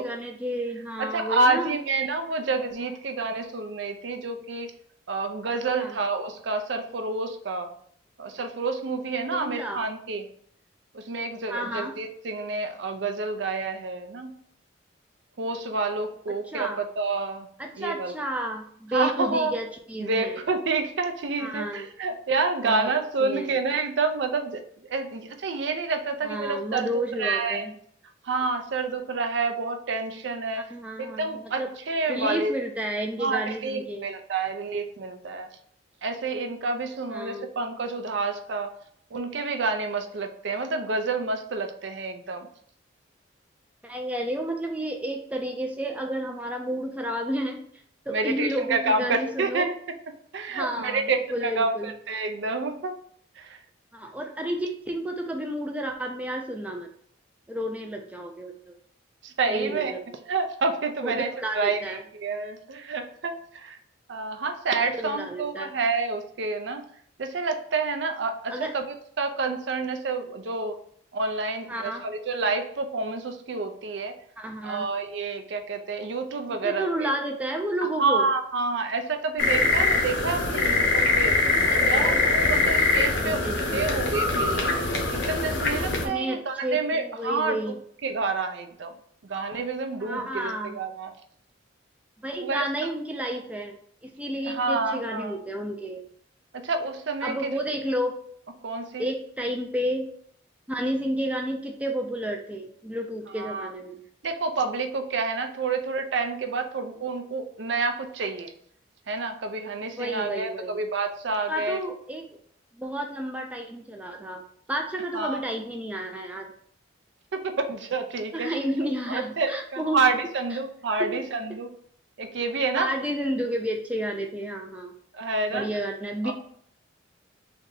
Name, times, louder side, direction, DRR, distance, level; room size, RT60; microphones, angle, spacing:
voice 1, 0.0-1.8 5.7-6.0 9.3-9.8 11.5-11.9 16.3-16.8 17.6-20.4 21.4-21.9 22.6-22.9 23.2-23.6 26.2-27.7 30.7-31.7 32.1-34.1 37.1-37.5 43.8-47.6 48.1-49.7 50.5-51.9 53.9-56.9 57.5-58.7 59.5-60.0 61.0-62.0 64.9-65.7 68.5-68.7 71.7-72.0 74.4-74.9 76.5-78.3 81.6-82.2 83.1-84.0 86.0-87.8 90.0-90.8 92.2-93.8 94.0-96.0 97.2-98.2 99.0-100.1 100.7-104.0 109.9-110.8 111.5-112.2 112.7-114.4 114.7-116.5 118.3-120.0 121.1-121.2 122.8-124.9 125.5-126.3, right 1 dB, 5° right, 2 dB, 0.3 m, -31 dB
voice 2, 1.0-4.7 5.1-7.7 8.2-10.3 10.9-14.4 15.4-17.5 17.7-18.1 18.9-19.5 20.0-26.9 27.2-27.6 28.2-30.7 31.0-32.5 33.2-35.5 36.0-38.7 39.1-42.5 48.1-49.7 50.3-53.0 53.4-53.6 59.2-59.9 60.3-63.8 64.1-66.8 67.2-68.8 69.2-70.8 71.1-74.1 74.6-77.1 78.0-81.4 81.8-87.8 88.0-88.9 89.2-91.1 92.4-92.9 94.4-95.4 96.6-97.6 98.6-99.1 103.4-103.7 104.2-108.5 109.1-111.8 115.1-115.4 117.3-118.5 119.1-121.7 122.2-122.9 125.1-125.7 126.2-126.3, right 3 dB, 65° right, 7 dB, 0.5 m, -28 dB
sound 1, 79.4-86.1, left 3 dB, 65° left, 0.8 m, -23 dB
3.4 x 2.7 x 3.9 m, 0.63 s
head